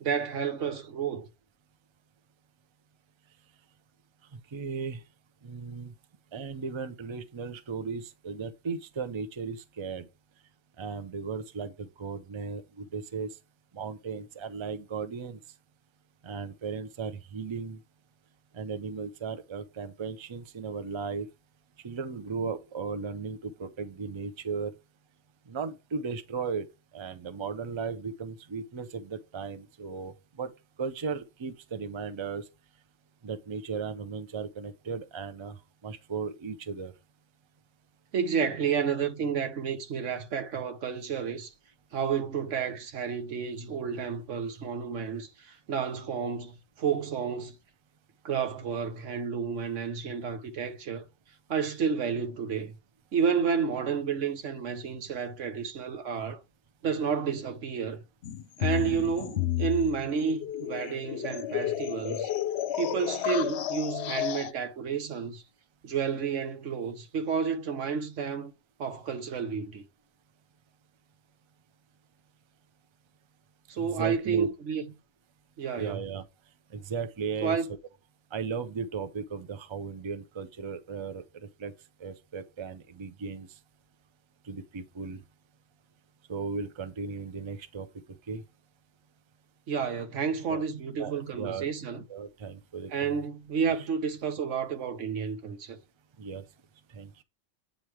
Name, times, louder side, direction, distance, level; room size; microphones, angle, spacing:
voice 1, 0.0-1.3 22.4-22.5 38.1-41.5 41.9-47.6 48.2-51.1 51.5-52.7 53.1-56.4 56.8-58.0 58.6-62.3 62.8-65.4 65.8-68.5 68.8-69.8 73.7-74.8 75.6-76.0 77.4-77.7 89.7-92.0 92.9-95.8, right 6 dB, 85° right, 1.3 m, -31 dB
voice 2, 4.5-5.0 5.4-5.9 6.3-10.1 10.8-13.3 13.7-15.4 16.2-17.8 18.5-21.3 21.8-24.7 25.5-26.7 26.9-30.5 30.8-32.4 33.2-35.6 35.8-36.9 73.8-74.5 75.8-76.2 76.7-77.6 78.3-81.2 81.6-81.7 82.0-83.5 84.4-85.2 86.3-87.9 88.3-88.4 90.5-90.6 91.0-91.7 92.1-93.2 96.2-96.4 96.9-97.2, right 5 dB, 35° right, 0.5 m, -36 dB
sound 1, 58.2-64.5, left 12 dB, 70° left, 0.8 m, -32 dB
8.6 x 3.0 x 4.8 m
omnidirectional pair, 1.2 m